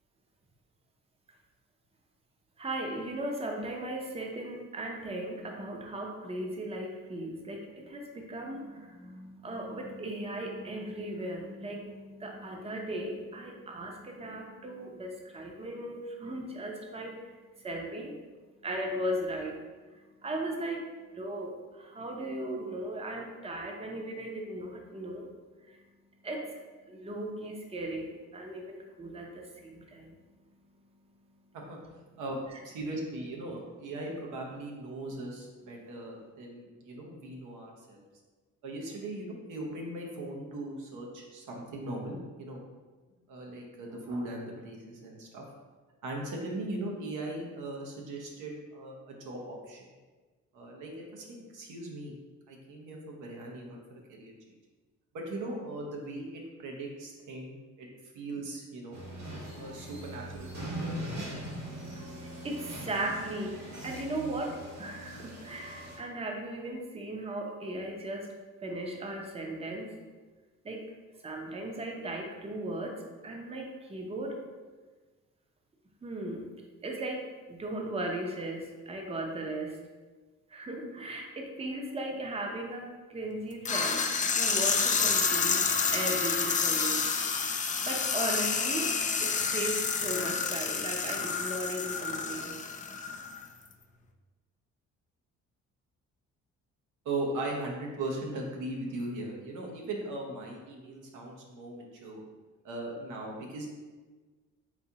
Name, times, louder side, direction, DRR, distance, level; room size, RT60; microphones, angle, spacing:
voice 1, 2.6-17.2 17.6-18.1 18.6-19.5 19.9-20.8 21.1-25.3 25.7-25.8 26.2-26.6 26.9-30.1 62.4-63.5 63.8-68.3 68.6-69.9 70.6-70.8 71.2-73.0 73.2-74.4 76.0-76.4 76.8-77.2 77.5-79.7 80.5-84.1 84.4-85.6 85.9-87.0 87.4-88.9 89.2-92.6, right 1 dB, 20° right, 1 dB, 0.6 m, -37 dB
voice 2, 32.2-38.0 38.6-42.6 43.3-45.4 46.0-49.8 50.5-52.2 52.5-53.8 54.2-54.3 55.1-57.9 58.1-59.0 59.6-60.7 61.1-61.3 97.0-102.2 102.6-103.7, right 2 dB, 85° right, -1 dB, 0.9 m, -39 dB
sound 1, 58.9-66.0, right 1 dB, 60° right, 1.3 m, -41 dB
sound 2, 83.6-93.4, left 5 dB, 25° left, 0.4 m, -29 dB
4.2 x 3.5 x 2.8 m, 1.3 s
cardioid pair, 90°, 30 cm